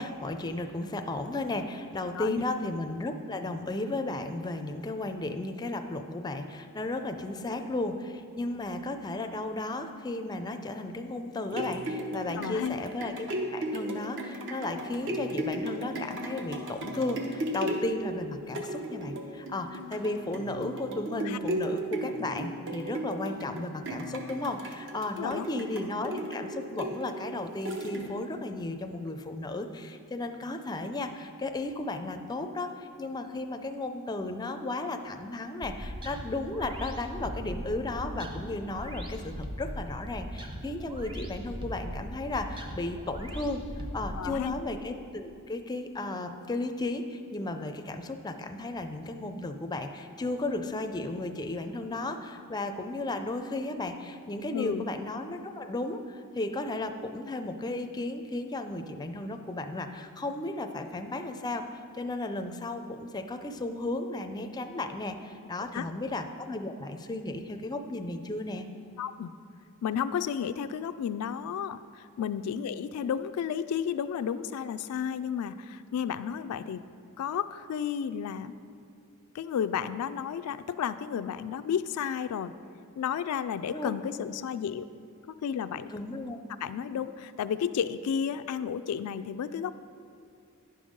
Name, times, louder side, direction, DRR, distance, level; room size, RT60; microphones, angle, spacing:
voice 1, 0.0-68.7 83.7-83.9 85.9-86.4, left 2 dB, 20° left, 7 dB, 0.4 m, -34 dB
sound 1, 11.3-28.4 28.9-29.0, right 1 dB, 60° right, 0.9 m, -36 dB
voice 2, 12.4-12.8 21.2-21.4 25.2-25.5 44.2-44.5 54.5-54.8 65.7-65.9 69.0-69.3 69.8-76.8 77.2-78.5 79.3-82.5 83.0-84.9 85.4-85.9 86.6-89.7, left 8 dB, 85° left, 11 dB, 0.3 m, -32 dB
sound 2, 35.6-44.3, equal, 20° right, 0.7 m, -39 dB
10.5 x 5.4 x 5.1 m, 2.4 s
head